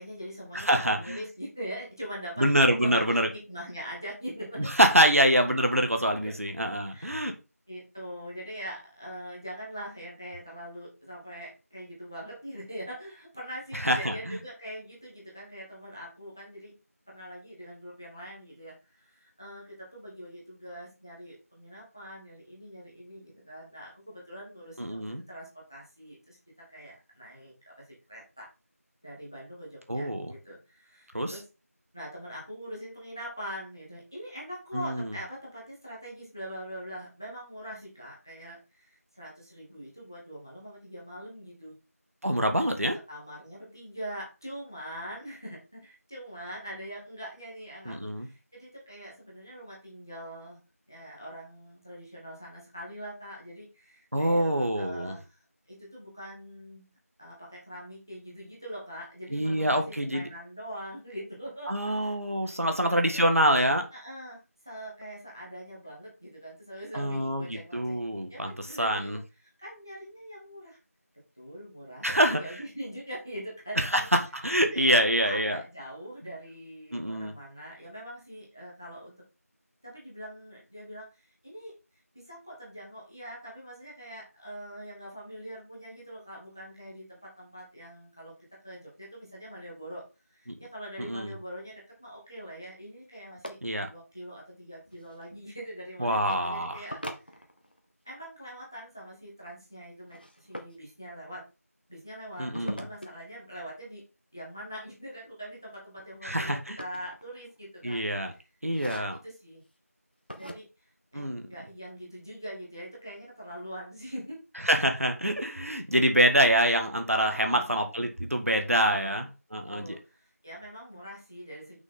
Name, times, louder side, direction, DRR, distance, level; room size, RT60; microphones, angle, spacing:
voice 1, 0.0-2.4 2.7-4.7 6.2-6.3 6.9-7.2 7.7-16.7 17.1-26.4 26.7-28.5 29.0-31.4 31.9-41.7 43.1-50.6 50.9-55.4 55.7-56.8 57.2-62.1 62.4-63.2 63.9-68.0 68.3-70.8 71.4-74.2 74.7-74.9 75.2-79.1 79.8-81.7 82.2-88.3 88.6-90.0 90.3-93.6 93.9-97.0 97.3-97.4 98.0-101.4 101.9-104.0 104.3-108.0 108.8-109.6 110.3-110.7 111.1-114.4 117.2-117.7 118.7-119.2 119.7-121.8, equal, 15° left, -5 dB, 1.5 m, -43 dB
voice 2, 0.5-1.2 2.4-3.3 4.6-7.3 13.8-14.1 24.8-25.2 29.9-30.3 31.1-31.3 34.7-35.1 42.2-43.0 47.8-48.3 54.1-55.1 59.3-60.2 61.7-63.9 66.9-69.2 72.0-72.4 73.8-74.0 74.3-75.6 76.9-77.3 91.0-91.3 93.6-93.9 96.0-96.8 102.4-102.8 106.2-106.8 107.8-108.3 108.6-109.2 111.1-111.4 114.6-119.9, equal, 60° right, 5 dB, 1.5 m, -25 dB
sound 1, 93.4-93.5 94.8-95.4 96.2-96.4 96.9-97.9 100.1-100.8 102.5-103.1 105.0-105.3 105.7-107.6 108.0-108.3 108.7-109.4 110.3-110.6, equal, 35° left, 1.1 m, -41 dB
6.1 x 5.6 x 3.9 m, 0.28 s
figure-of-eight pair, 180°, 9 cm